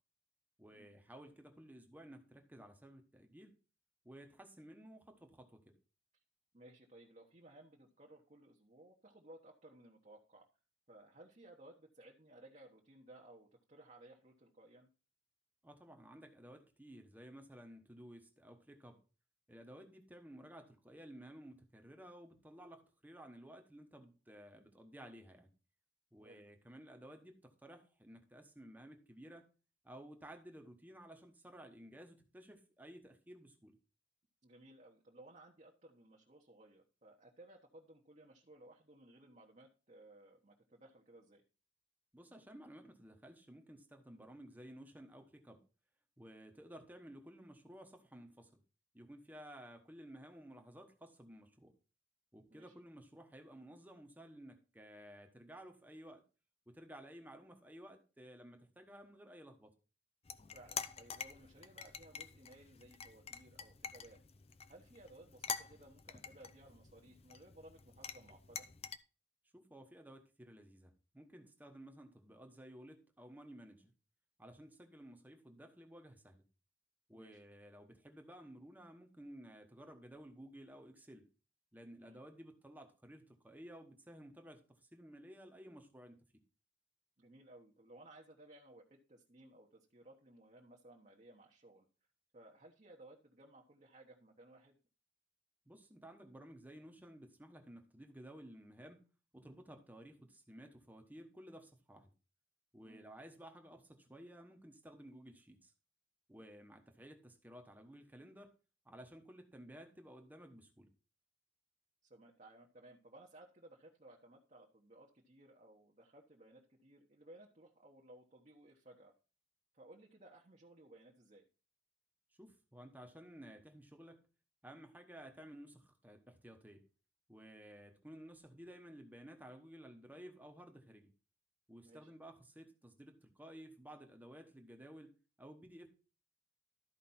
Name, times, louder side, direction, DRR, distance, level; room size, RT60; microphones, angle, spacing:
voice 1, 0.6-3.6 4.0-5.8 15.6-19.0 19.5-25.5 26.1-29.5 29.8-33.8 42.1-45.6 46.2-48.6 48.9-51.8 52.3-56.2 56.7-59.7 69.5-73.9 74.4-76.4 77.1-81.3 81.7-86.2 95.7-99.0 99.3-102.1 102.7-105.7 106.3-108.5 108.8-110.9 122.4-124.2 124.6-126.9 127.3-131.1 131.7-135.1 135.4-135.9, right 1 dB, 10° right, 5 dB, 1.1 m, -55 dB
voice 2, 6.5-10.5 10.9-14.9 26.2-26.4 34.4-41.4 52.5-52.7 60.5-64.2 64.7-68.7 77.1-77.4 82.0-82.2 87.2-91.9 92.3-94.8 102.8-103.1 112.0-119.1 119.7-121.4 131.8-132.1, right 1 dB, 35° right, 0 dB, 1.1 m, -59 dB
sound 1, 60.2-69.0, left 6 dB, 30° left, 0.5 m, -47 dB
13.0 x 5.0 x 4.2 m, 0.34 s
head